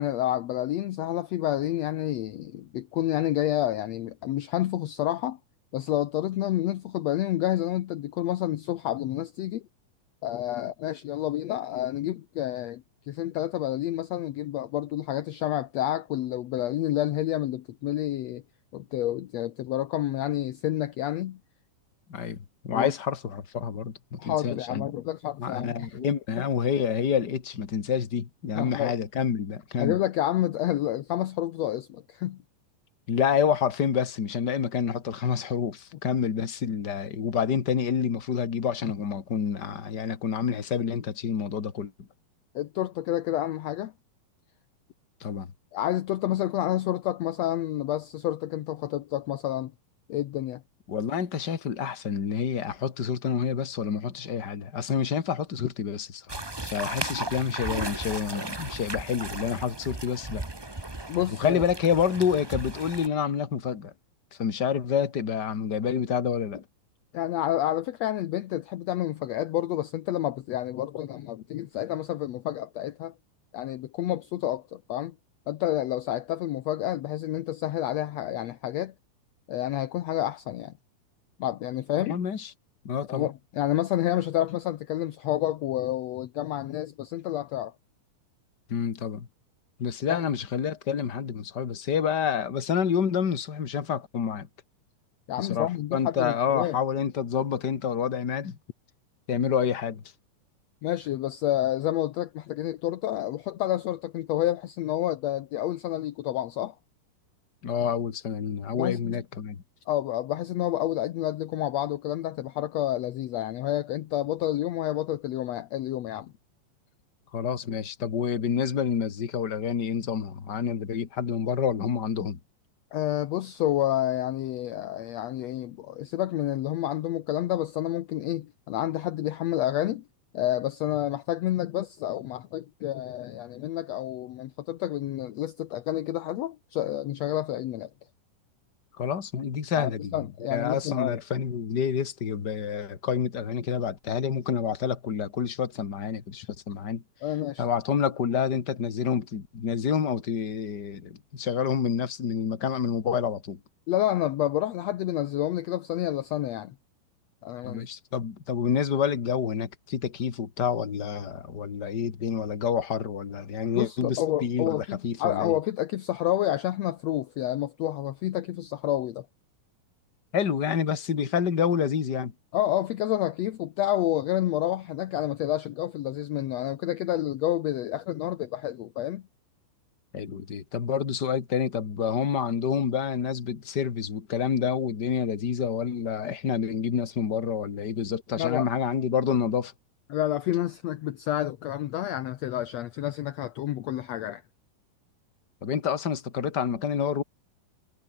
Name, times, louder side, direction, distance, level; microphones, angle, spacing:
voice 1, 0.0-5.4 5.7-9.6 10.2-18.4 18.7-21.4 22.7-22.9 24.2-26.0 26.4-26.5 28.5-28.9 29.8-32.4 42.5-43.9 45.7-49.7 50.1-50.6 61.1-61.6 67.1-73.1 73.5-75.1 75.5-78.9 79.5-80.7 81.4-82.2 83.1-87.7 90.1-90.2 95.3-96.8 100.8-106.7 108.7-109.2 109.9-116.3 122.9-130.0 130.3-137.9 139.7-141.2 147.2-147.6 153.9-156.7 157.4-157.8 163.7-169.3 172.5-179.2 188.4-188.7 190.1-194.4, left 13 dB, 70° left, 1.7 m, -29 dB
voice 2, 22.1-24.9 25.4-30.0 33.1-42.1 45.2-45.5 50.9-60.4 61.4-63.9 64.4-66.6 82.1-82.5 82.8-83.3 88.7-89.3 89.8-94.5 95.4-98.6 99.3-100.0 107.6-109.6 117.3-122.4 139.0-140.1 140.4-147.0 147.6-153.6 157.6-165.6 170.3-172.3 180.1-189.7 195.6-197.2, left 7 dB, 35° left, 2.0 m, -28 dB
sound 1, 56.3-63.1, right 2 dB, 20° right, 0.6 m, -35 dB
omnidirectional pair, 4.1 m